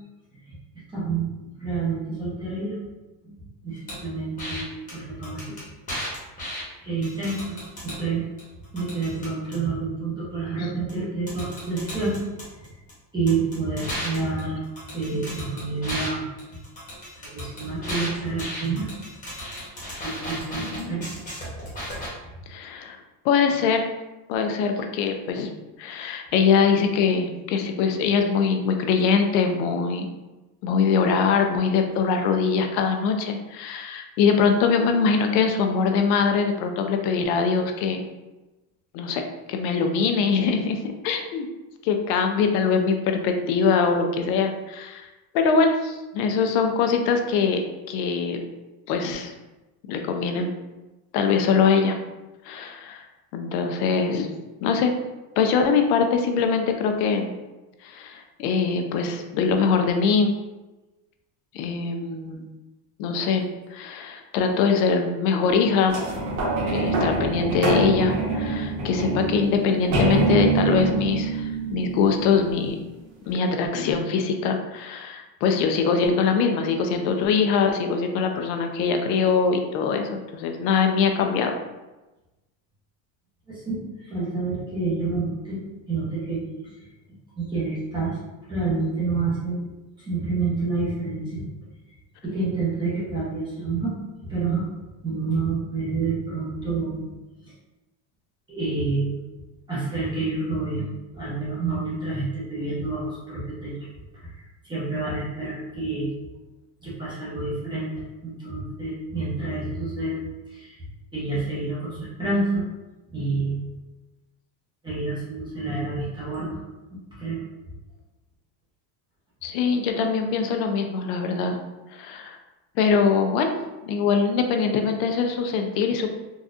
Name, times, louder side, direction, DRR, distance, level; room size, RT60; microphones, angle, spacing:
voice 1, 0.9-1.3 1.6-2.8 3.2-3.3 3.6-5.5 6.8-8.3 8.7-12.2 12.6-12.7 13.1-14.6 14.9-16.3 17.1-18.9 19.2-19.4 20.0-21.0 83.5-85.6 85.9-86.7 87.3-88.2 88.5-89.7 90.0-91.5 92.2-93.9 94.2-94.7 95.0-97.0 97.4-97.5 98.5-99.2 99.7-100.8 101.1-103.8 104.1-106.1 106.8-107.9 108.2-110.2 110.5-110.8 111.1-112.6 113.1-113.6 114.8-116.6 116.9-117.4, right 3 dB, 10° right, -9 dB, 0.6 m, -28 dB
sound 1, 3.9-4.0 4.4-4.6 4.9-5.0 5.2-6.6 7.0-8.0 8.4-9.6 10.9-11.0 11.3-12.9 13.3-16.1 16.4-22.1, equal, 15° left, 0.9 m, -35 dB
voice 2, 20.5-21.0 22.5-23.0 23.2-23.9 24.3-25.5 25.8-30.1 30.6-38.1 38.9-39.2 39.5-41.5 41.8-45.0 45.3-48.4 48.9-49.3 49.9-50.5 51.1-52.0 52.4-53.1 53.3-54.3 54.6-55.0 55.4-57.3 57.8-60.3 61.5-62.5 63.0-66.0 66.7-72.8 73.3-81.5 119.4-121.6 121.9-122.4 122.8-123.5 123.8-126.1, left 5 dB, 75° left, 4 dB, 0.6 m, -23 dB
sound 2, 65.9-72.7 73.3-73.4, right 2 dB, 80° right, 1.4 m, -25 dB
4.0 x 2.3 x 2.4 m, 1.1 s
cardioid pair, 170°, 50 cm